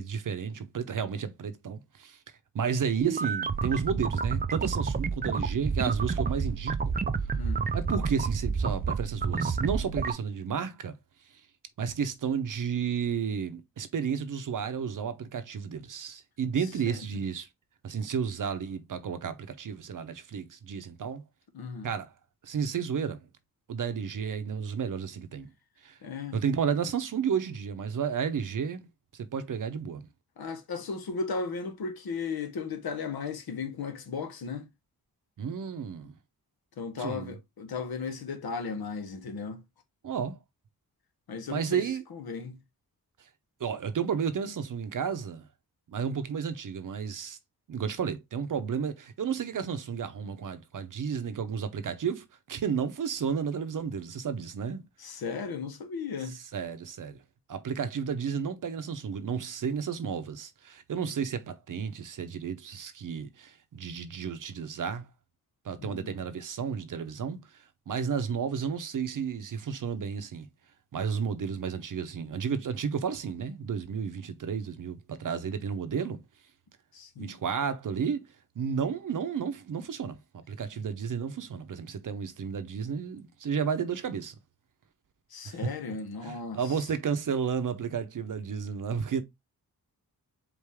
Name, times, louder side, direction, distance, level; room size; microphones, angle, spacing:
voice 1, 0.0-2.2 2.5-6.9 7.7-11.0 11.8-17.5 17.8-21.2 21.8-22.1 22.4-23.2 23.7-25.5 25.8-26.0 26.3-28.9 29.1-30.1 35.4-36.1 37.0-37.4 40.0-40.4 41.5-42.0 43.6-45.5 45.9-47.4 47.7-54.8 56.2-57.2 57.5-65.1 65.6-70.5 70.9-76.2 77.2-78.2 78.6-84.4 85.4-85.7 86.2-89.2, right 7 dB, 60° right, 0.7 m, -32 dB
sound 1, 3.0-10.1, right 5 dB, 25° right, 0.4 m, -29 dB
voice 2, 21.5-21.9 26.0-26.4 30.4-34.7 36.8-39.6 41.3-41.8 42.1-42.6 55.0-56.4 65.8-66.1 76.9-77.4 85.3-86.7, left 5 dB, 80° left, 1.0 m, -36 dB
4.8 x 2.5 x 3.4 m
wide cardioid pair, 90°, 36 cm